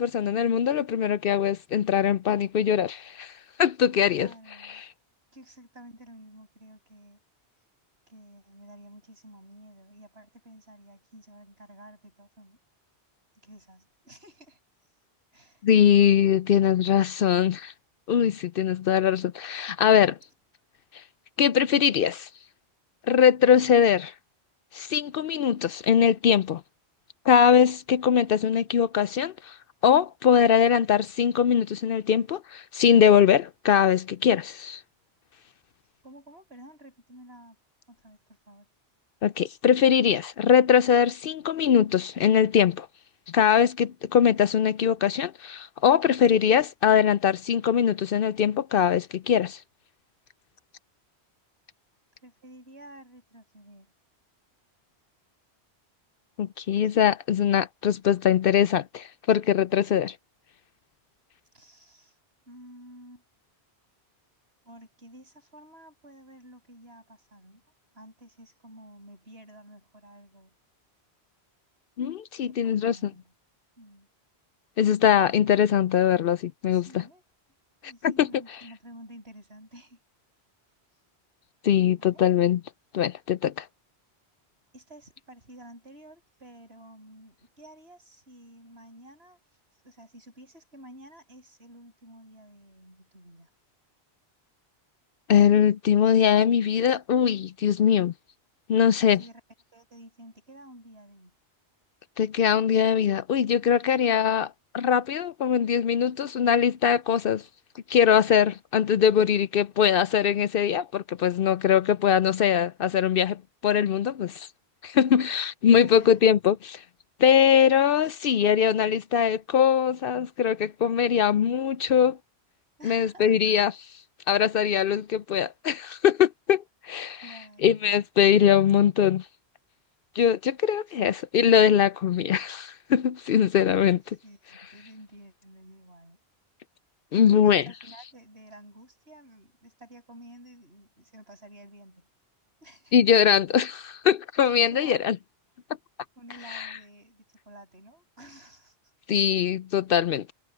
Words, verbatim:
persona en el mundo, lo primero que hago es entrar en pánico y llorar. ¿Tú qué harías? Ah, yo exactamente lo mismo, creo que, que me daría muchísimo miedo y aparte pensaría quién se va a encargar de todo, ¿no? Qué desastre. Sí, tienes razón. Uy, sí, tienes toda la razón. A ver, ¿qué preferirías? ¿Retroceder cinco minutos en el tiempo cada vez que cometas una equivocación o poder adelantar cinco minutos en el tiempo sin devolver cada vez que quieras? ¿Cómo, cómo? Perdón, repítemela otra vez, por favor. Ok, ¿preferirías retroceder cinco minutos en el tiempo cada vez que cometas una equivocación o preferirías adelantar cinco minutos en el tiempo cada vez que quieras? Preferiría retroceder. Ok, esa es una respuesta interesante. ¿Por qué retroceder? Mm, porque de esa forma puedo ver lo que ya ha pasado, ¿no? Antes es como me pierdo a lo mejor algo. Mm, sí, tienes razón. Mm, Eso está interesante de verlo así, me sí, gusta. ¿no? Es un- una pregunta interesante. Sí, totalmente. Bueno, te toca. Esta es parecida a la anterior, pero mm, ¿qué harías si mañana, o sea, si supieses que mañana es el último día de, de tu vida? El último día de mi vida, uy, Dios mío, no sé, Si de repente te dicen, te queda un día de vida. te queda un día de vida. Uy, yo creo que haría rápido, como en diez minutos, una lista de cosas que quiero hacer antes de morir y que pueda hacer en ese día, porque pues no creo que pueda, no sé, hacer un viaje por el mundo, pues muy poco tiempo. Pero sí, haría una lista de cosas, creo que comería mucho, me despediría, abrazaría a los que pueda y Claro. me despediría un montón. Yo, yo creo que eso, y lo de la comida, sinceramente. Sí, sí, te entiendo yo igual. Yo creo que Bueno, al final de, de la angustia mm, estaría comiendo y y se me pasaría el diente. y llorando, comiendo y No, llorando. un helado de, de chocolate, ¿no? Sí, totalmente.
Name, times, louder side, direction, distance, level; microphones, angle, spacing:
voice 1, 0.0-3.3 3.6-4.3 4.7-4.8 15.6-17.7 18.1-20.2 21.4-22.3 23.1-24.1 24.7-26.6 27.3-29.5 29.8-34.8 39.2-42.9 43.3-49.6 56.4-60.1 72.0-73.1 74.8-77.0 78.0-78.3 81.6-82.6 82.9-83.7 95.3-98.1 98.7-99.2 102.2-107.4 107.9-114.5 114.8-116.8 117.2-122.2 122.8-123.8 124.3-127.2 127.6-129.2 130.2-134.0 137.1-137.6 142.9-145.2 146.5-146.7 149.1-150.3, left 8 dB, 65° left, 0.7 m, -22 dB
voice 2, 4.1-4.8 5.3-7.2 8.1-12.6 13.4-14.6 15.3-15.7 36.0-37.6 37.9-38.7 52.2-53.9 61.5-62.2 62.5-63.2 64.6-67.6 67.9-70.5 72.4-73.3 73.8-74.1 76.7-77.2 77.8-80.0 81.7-82.2 84.7-89.4 89.8-93.5 99.1-99.4 99.7-101.3 115.8-116.2 122.8-123.6 127.2-127.8 131.0-131.2 134.2-136.2 137.1-142.1 142.6-143.0 144.4-145.1 146.2-148.9, right 1 dB, 70° right, 8.1 m, -50 dB
omnidirectional pair, 1.1 m